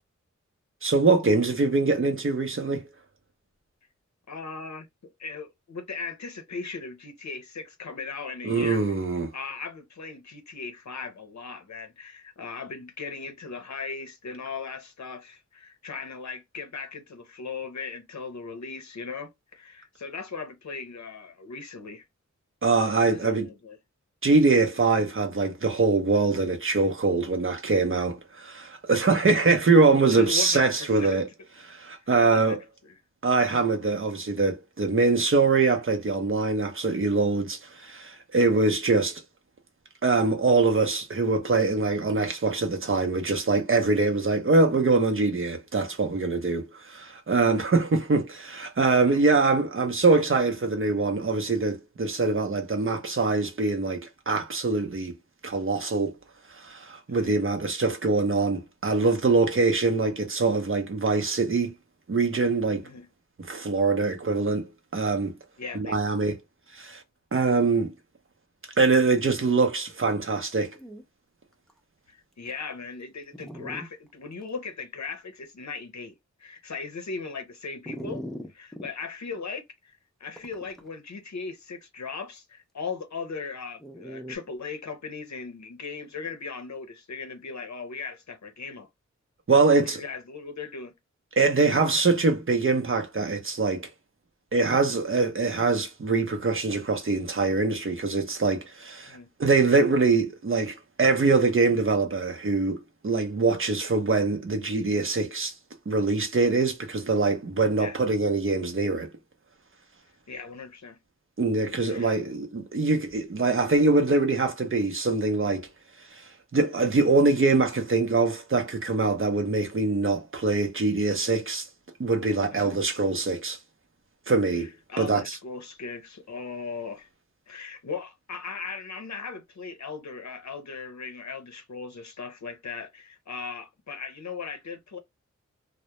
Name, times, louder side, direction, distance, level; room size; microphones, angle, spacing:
voice 1, 0.8-2.8 8.4-9.3 22.6-23.5 24.2-31.3 31.7-32.6 33.2-39.2 40.0-55.1 55.4-56.2 56.6-61.7 62.1-62.8 63.5-65.3 65.7-66.3 66.7-67.0 67.3-67.9 68.8-70.7 89.5-90.0 91.4-93.9 94.5-102.8 103.0-105.5 105.9-109.1 111.4-115.7 116.1-116.2 116.5-121.7 122.0-123.6 124.3-124.7 125.0-125.4, right 3 dB, 45° right, 0.6 m, -23 dB
voice 2, 4.3-9.0 9.3-22.0 23.0-23.8 30.1-31.2 32.0-32.6 32.8-32.9 47.3-47.6 49.0-49.3 57.1-57.4 62.8-63.1 65.6-66.3 72.1-76.1 76.4-78.2 78.5-88.9 89.8-90.9 99.1-99.3 107.8-108.0 110.3-111.0 111.8-112.1 122.5-122.7 124.5-127.1 127.5-135.0, left 5 dB, 70° left, 0.6 m, -38 dB
Dog, 70.7-71.0 71.7-71.8 72.5-72.6 73.3-73.9 74.4-74.5 77.9-78.9 80.4-80.9 83.8-84.4, equal, ahead, 0.5 m, -39 dB
2.2 x 2.1 x 2.9 m
wide cardioid pair, 70°, 30 cm